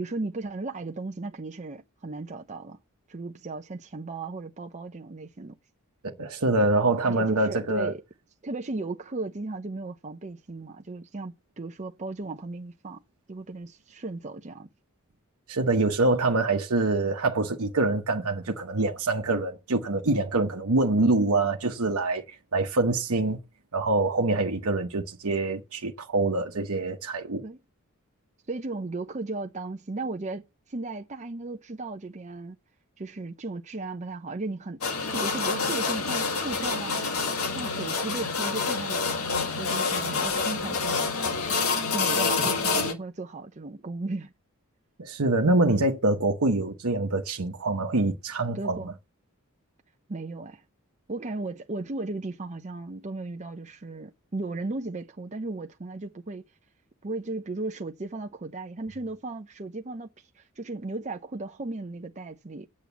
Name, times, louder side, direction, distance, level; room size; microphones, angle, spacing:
voice 1, 0.0-2.8 3.1-5.6 7.0-8.0 8.4-13.0 13.3-14.7 27.4-27.6 28.5-30.4 30.7-32.6 33.0-37.2 37.5-41.4 41.9-44.3 48.5-48.9 50.1-50.6 51.1-56.4 57.0-60.1 60.4-62.7, right 2 dB, 35° right, 0.7 m, -36 dB
voice 2, 6.0-7.9 15.5-22.2 22.5-23.4 23.7-27.4 42.4-42.5 45.0-48.9, right 2 dB, 75° right, 1.1 m, -25 dB
sound 1, 34.8-42.9, left 4 dB, 75° left, 1.7 m, -27 dB
9.0 x 7.5 x 7.0 m
head